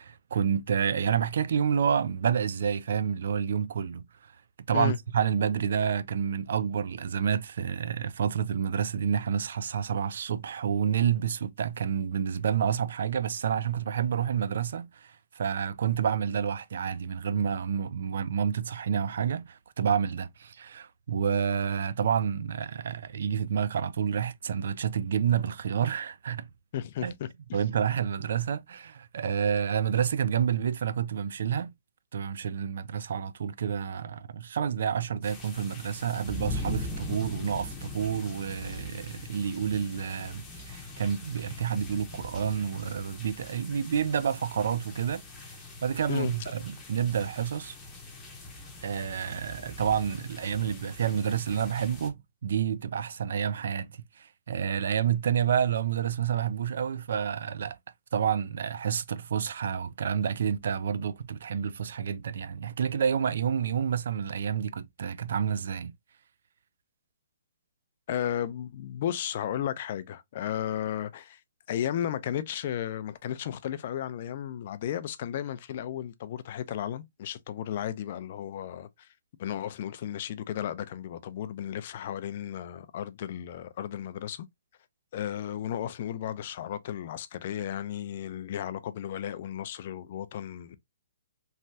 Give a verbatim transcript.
كنت يعني انا بحكي لك اليوم اللي هو بدأ ازاي، فاهم؟ اللي هو اليوم كله. طبعا امم. الصحيان البدري ده كان من اكبر الازمات في فترة المدرسة دي، ان احنا نصحى الساعة سبعة الصبح ونلبس وبتاع. كان بالنسبة لنا اصعب حاجة، بس انا عشان كنت بحب اروح المدرسة فكنت بعمل ده لوحدي عادي من غير ما م- م- مامتي تصحيني او حاجة. كنت بعمل ده. وطبعا آه، يجي في دماغك على طول ريحة سندوتشات الجبنة بالخيار وانت رايح المدرسة. آه، انا مدرستي كانت جنب البيت، فانا كنت بمشي لها. كنت بمشي للمدرسة على طول كده، خمس دقايق عشر دقايق أكون في المدرسة. قابل بقى أصحابي في الطابور ونقف في الطابور، واللي يقول ال كان في في حد بيقول القرآن، وبيبدأ بقى فقرات وكده. بعد كده امم. بن- بنبدأ الحصص. آه، طبعا الأيام اللي بيبقى فيها المدرس اللي أنا بحبه دي بتبقى أحسن أيام حياتي. آه، الأيام التانية بقى اللي هو مدرس مثلا ما بحبوش قوي فلا. طبعا حصة الفسحة والكلام ده، أكيد أنت برضو كنت بتحب الفسحة جدا. يعني احكي لي كده يوم يوم يوم مثلا من الأيام دي كنت كانت عاملة إزاي؟ أه بص هقول لك حاجة. أه ايامنا ما كانتش ما كانتش مختلفة قوي عن الايام العادية، بس كان دايما في الاول طابور تحية العلم، مش الطابور العادي بقى اللي هو بنقف نقول فيه النشيد وكده. لا، ده كان بيبقى طابور بنلف حوالين آه، ارض ال- ارض المدرسة. أه ونقف نقول بعض الشعارات العسكرية، يعني اللي ليها علاقة بالولاء والنصر والوطن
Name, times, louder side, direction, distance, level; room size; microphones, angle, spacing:
voice 1, 0.0-4.1 4.7-26.5 27.0-27.1 27.5-31.7 32.1-45.2 45.8-47.7 48.8-53.9 54.2-57.8 58.1-65.9, right 8 dB, 60° right, 0.3 m, -29 dB
voice 2, 26.7-27.6 46.1-46.3 68.1-71.4 71.7-79.1 79.4-84.5 85.1-90.8, left 10 dB, 40° left, 0.4 m, -34 dB
sound 1, 35.2-52.1, left 1 dB, 10° left, 0.7 m, -41 dB
3.2 x 2.2 x 2.6 m
hypercardioid pair, 160°, 0 cm